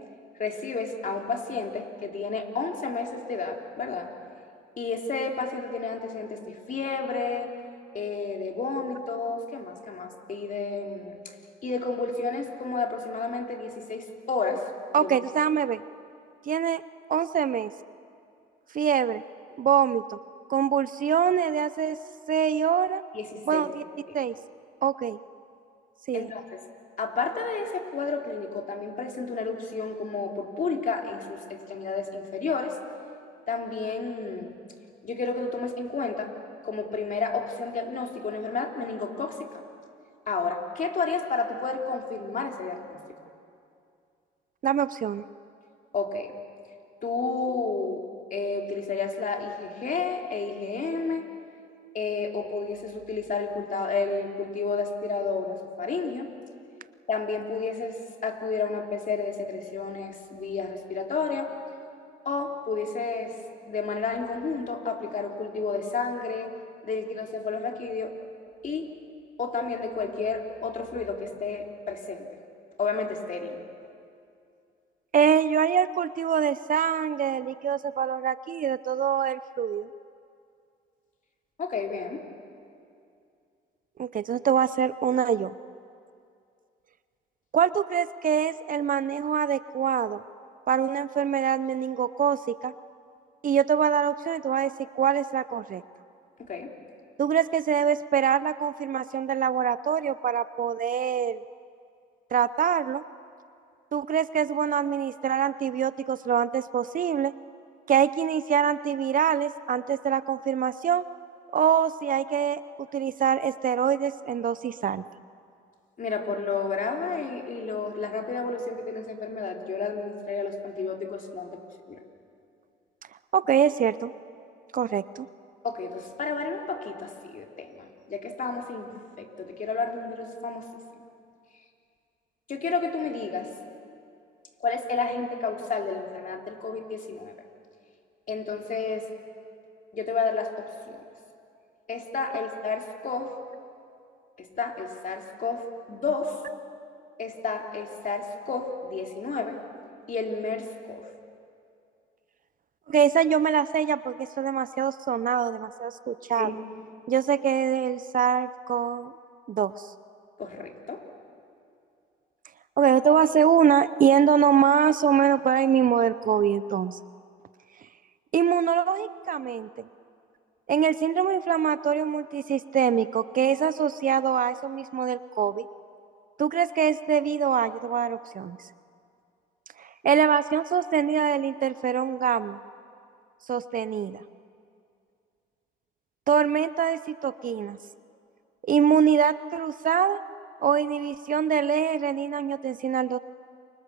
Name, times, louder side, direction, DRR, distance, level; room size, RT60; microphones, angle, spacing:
voice 1, 0.4-4.1 4.8-7.5 7.9-11.3 11.6-14.7 15.0-15.2 23.1-23.7 24.1-24.2 26.1-26.6 27.0-32.8 33.5-34.6 35.0-36.3 36.6-39.6 40.3-43.0 45.9-46.3 47.0-48.0 48.3-51.2 51.9-56.3 57.1-61.5 62.2-63.4 63.7-66.5 66.8-68.1 68.6-68.9 69.4-72.3 72.8-73.6 81.6-82.2 96.4-96.7 116.0-121.6 121.9-122.0 125.6-130.7 132.5-133.5 134.6-137.3 138.3-139.1 139.9-141.0 141.9-143.3 144.4-146.3 147.2-149.6 150.1-151.1 156.4-156.5 160.4-161.0, left 4 dB, 45° left, 2 dB, 3.3 m, -31 dB
voice 2, 14.9-15.8 16.5-16.8 17.1-17.7 18.7-19.2 19.6-20.2 20.5-22.0 22.3-23.0 23.5-23.8 24.1-24.3 24.8-25.2 26.1-26.3 44.6-45.2 75.1-79.9 84.0-85.5 87.5-90.2 90.7-92.7 93.4-95.8 97.2-101.4 102.3-103.0 103.9-107.3 107.9-111.0 111.5-112.6 112.9-115.0 123.3-124.1 124.7-125.3 152.9-156.5 157.1-159.1 159.5-159.9 162.8-167.0 168.3-169.9 170.7-175.6 176.4-178.6 179.8-182.6 183.5-184.2 186.3-187.8 188.6-190.2 190.6-193.2, right 8 dB, 45° right, 16 dB, 0.6 m, -24 dB
29.0 x 24.5 x 7.0 m, 2.4 s
supercardioid pair, 80°, 19 cm